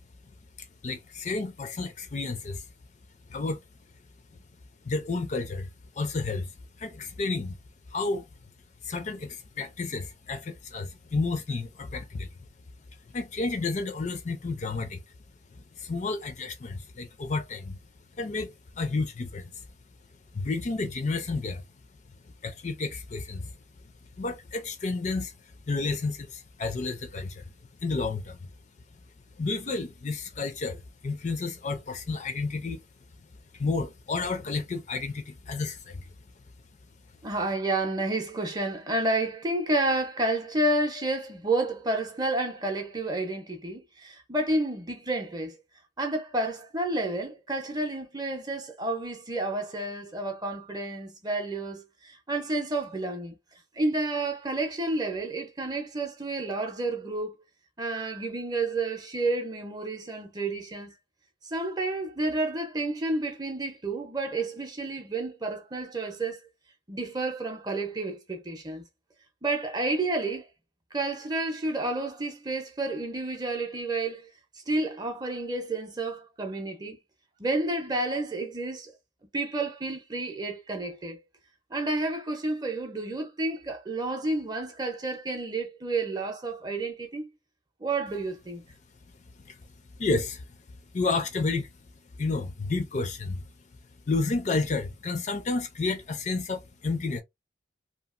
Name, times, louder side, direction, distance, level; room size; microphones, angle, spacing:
voice 1, 0.8-2.6 3.3-3.6 4.8-5.7 6.0-6.5 6.8-7.6 7.9-8.3 8.8-12.3 13.1-15.0 15.8-17.8 18.2-19.6 20.3-21.6 22.4-23.5 24.2-25.3 25.7-27.4 27.8-28.4 29.4-32.8 33.5-36.0 89.5-89.6 90.0-90.4 90.9-91.7 92.2-93.4 94.1-97.2, left 3 dB, 35° left, 0.4 m, -31 dB
voice 2, 37.2-45.6 46.0-53.4 53.8-57.4 57.8-60.9 61.5-66.4 66.9-68.8 69.4-70.4 70.9-74.3 74.7-77.0 77.4-78.9 79.3-81.2 81.7-87.3 87.8-88.6, right 2 dB, 20° right, 0.6 m, -30 dB
2.8 x 2.3 x 2.4 m
head